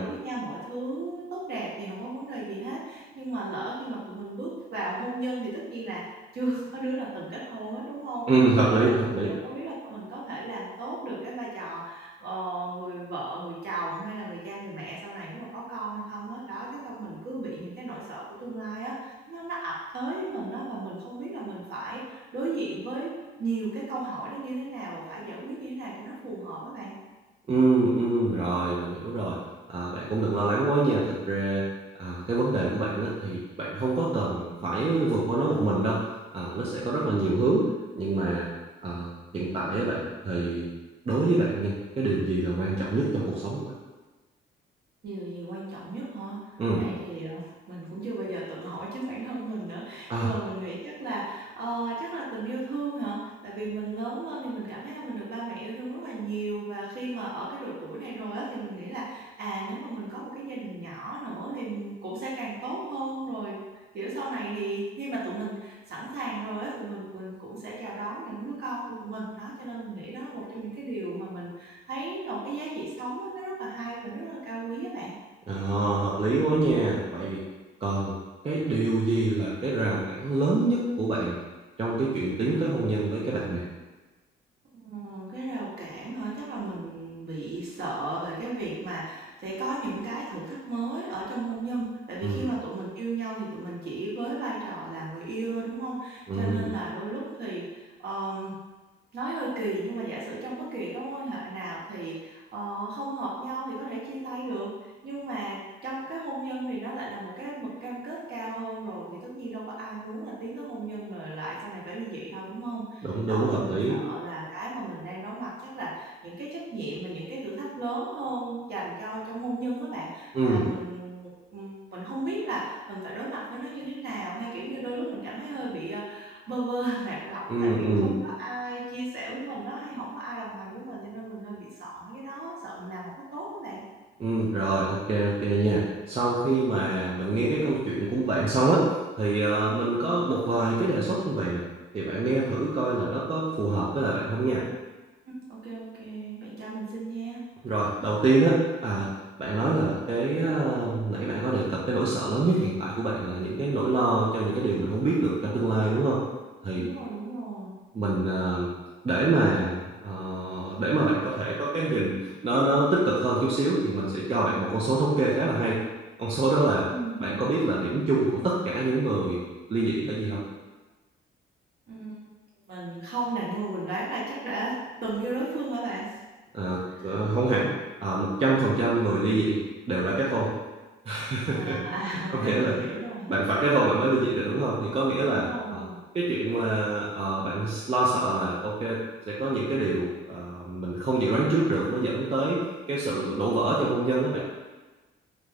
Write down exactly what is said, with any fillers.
tốt nha, mọi thứ tốt đẹp thì hổng có vấn đề gì hết. Nhưng mà lỡ khi mà tụi mình bước vào hôn nhân thì tất nhiên là chưa có đứa nào từng kết hôn hết, đúng hông? Ừm, hợp lý, hợp Thì lý. hông biết là tụi mình có thể làm tốt được cái vai trò, ờ, người vợ, người chồng hay là người cha, người mẹ sau này nếu mà có con hay không á. Đó, cái xong mình cứ bị những cái nỗi sợ của tương lai á, nó nó ập tới với mình á, và mình không biết là mình phải đối diện với nhiều cái câu hỏi đó như thế nào và phải giải quyết như thế nào cho nó phù hợp á bạn. Ừm, ừm, rồi, mình hiểu rồi. À, bạn cũng đừng lo lắng quá nha, thật ra, à, cái vấn đề của bạn á thì bạn hông có cần phải vượt qua nó một mình đâu, à, nó sẽ có rất là nhiều hướng. Nhưng mà, ờ, hiện tại á bạn, thì đối với bạn nha, cái điều gì là quan trọng nhất trong cuộc sống của bạn? Điều gì quan trọng nhất hả? Cái Ừm. này thì, ờ, mình cũng chưa bao giờ tự hỏi chính bản thân mình nữa, nhưng mà À. mình nghĩ chắc là, ờ, chắc là tình yêu thương hả? Tại vì mình lớn lên thì mình cảm thấy là mình được ba mẹ yêu thương rất là nhiều, và khi mà ở cái độ tuổi này rồi á thì mình nghĩ là, à, nếu mà mình có một cái gia đình nhỏ nữa thì, ừm, cũng sẽ càng tốt hơn. Rồi, kiểu, sau này thì khi mà tụi mình sẵn sàng rồi á, thì mình mình cũng sẽ chào đón những đứa con của tụi mình. Đó, cho nên mình nghĩ đó là một trong những cái điều mà mình thấy là một cái giá trị sống á, nó rất là hay và nó rất là cao quý á bạn. Ờ, hợp lý quá nha. Vậy còn cái điều gì là cái rào cản lớn nhất của bạn trong cái chuyện tiến tới hôn nhân với cái bạn này? Ừm, cái rào cản hả? Chắc là mình bị sợ về cái việc mà sẽ có những cái thử thách mới ở trong hôn nhân. Tại vì khi Ừm. mà tụi mình yêu nhau thì tụi mình chỉ với vai trò là người yêu thôi, đúng hông? Cho nên Ừm. là đôi lúc thì, ờm, nói hơi kỳ nhưng mà giả sử trong bất kỳ cái mối quan hệ nào thì, ờ, không hợp nhau thì có thể chia tay được, nhưng mà trong cái hôn nhân thì nó lại là một cái mực cam kết cao hơn rồi, thì tất nhiên đâu có ai muốn là tiến tới hôn nhân rồi lại sau này phải ly dị đâu, đúng hông? Đúng, Đó, đúng, thì hợp mình lý. sợ là cái mà mình đang đối mặt chắc là những cái trách nhiệm và những cái thử thách lớn hơn dành cho trong hôn nhân á bạn. Và Ừm. mình, ừm, mình hông biết là mình phải đối mặt với nó như thế nào, hay, kiểu như, đôi lúc mình cảm thấy hơi bị, ờ, bơ vơ lạc lõng tại Ừm, vì không ừm. có ai chia sẻ với mình á, hay hổng có ai đồng hành với mình cho nên mình hơi bị sợ mấy cái đó, sợ mình làm hổng có tốt á bạn. Ừm, rồi, ô kê, ô kê nha. Sau khi mà mình nghe cái câu chuyện của bạn xong á, thì, ờ, mình Ừm. có một vài cái đề xuất như vầy nè, thì bạn nghe thử coi là nó có phù hợp với lại bạn hông nha. Ừm, ô kê, ô kê, bạn cho mình xin nha. Rồi, đầu tiên á, à, bạn nói là cái, a, nãy bạn có đề cập cái nỗi sợ lớn nhất hiện tại của bạn là những cái nỗi lo cho những cái điều mình hông biết được trong tương lai, đúng hông? Thì Đúng rồi, đúng rồi. mình, ờ, để mà, ờ, để mà bạn có thể có cái nhìn nó nó tích cực hơn chút xíu thì mình sẽ cho bạn một con số thống kê khá là hay. Con số đó là Ừm. bạn có biết là điểm chung của tất cả những người ly dị là gì hông? Ừm, mình không nè, nhưng mà mình đoán là chắc đã từng yêu đối phương hả bạn? Ờ, ờ, hông hẳn, ờ, một trăm phần trăm người ly dị đều đã kết hôn. À, à, Có nghĩa là mình hiểu rồi. bạn phải kết hôn bạn mới ly dị được, đúng hông? Thì có nghĩa Đúng là, ờ, rồi. cái chuyện mà, ờ, bạn s lo sợ là, ô kê, sẽ có những cái điều, ờ, mình không dự đoán trước được, nó dẫn tới cái sự đổ vỡ trong hôn nhân á bạn.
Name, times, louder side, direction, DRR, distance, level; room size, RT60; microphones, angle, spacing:
voice 1, 0.0-8.3 8.6-23.1 23.4-27.0 36.9-37.3 45.0-63.6 63.9-75.1 84.7-98.6 99.1-104.8 105.0-133.8 139.6-139.8 145.3-147.4 156.7-157.8 166.8-167.4 171.9-172.2 172.7-176.2 176.9-177.1 181.5-183.3 185.2-186.0, right 2 dB, 55° right, -5 dB, 0.9 m, -35 dB
voice 2, 8.3-9.3 27.5-29.4 29.7-31.7 32.0-36.0 36.3-37.7 38.0-38.5 38.8-39.1 39.3-40.7 41.1-43.7 46.6-46.8 50.1-50.3 75.5-77.4 77.8-78.2 78.4-81.4 81.8-83.6 92.2-92.4 96.3-96.7 113.0-114.0 120.3-120.7 127.5-128.1 134.2-138.9 139.2-141.6 141.9-144.7 147.6-149.1 149.4-156.2 156.6-156.9 157.9-158.7 159.0-165.8 166.2-166.9 167.2-169.4 169.7-170.4 176.5-177.7 178.0-179.6 179.9-180.5 181.0-182.7 183.3-185.8 186.1-189.0 189.3-194.4, right 2 dB, 30° right, -5 dB, 0.5 m, -26 dB
2.5 x 2.2 x 3.3 m, 1.2 s
cardioid pair, 90°, 20 cm